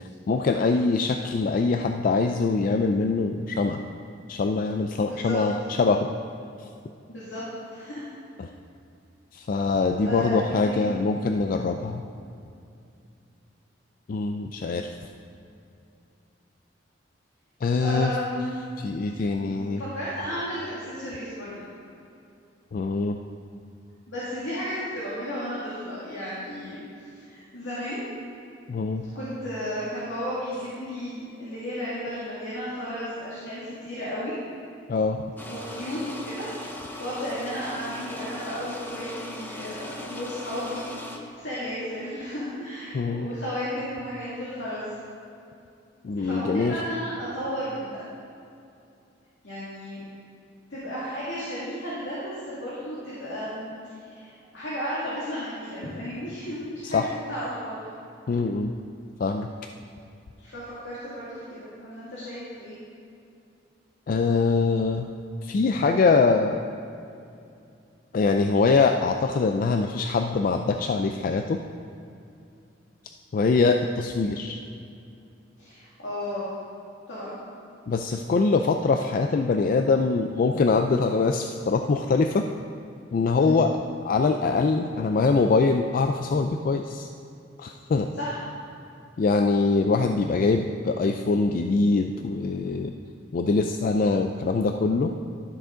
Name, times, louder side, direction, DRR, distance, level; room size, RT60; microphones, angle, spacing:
voice 1, 0.0-3.8 4.3-6.1 8.4-8.5 9.3-12.0 14.1-14.9 17.6-18.1 18.8-19.8 22.7-23.2 28.7-29.0 34.9-35.2 42.9-43.3 46.0-46.7 56.9-57.1 58.3-58.7 59.2-59.5 64.1-65.1 65.4-66.6 68.1-71.6 73.3-74.6 77.9-82.4 83.1-83.7 84.0-87.1 87.6-88.1 89.2-92.9 93.3-95.1, left 4 dB, 50° left, 5 dB, 0.3 m, -23 dB
voice 2, 5.0-5.4 7.1-8.0 10.0-10.9 17.8-18.6 19.5-21.6 24.1-26.8 27.2-28.1 29.0-34.3 35.5-36.5 37.0-44.9 46.2-48.0 49.4-50.1 50.7-57.8 60.4-62.8 75.6-76.5 77.1-77.4 83.3-83.6 88.2-88.4, equal, 90° left, -10 dB, 2.2 m, -33 dB
sound 1, 35.4-41.2, left 1 dB, 10° left, 0.7 m, -39 dB
12.5 x 6.7 x 3.8 m, 2.6 s
head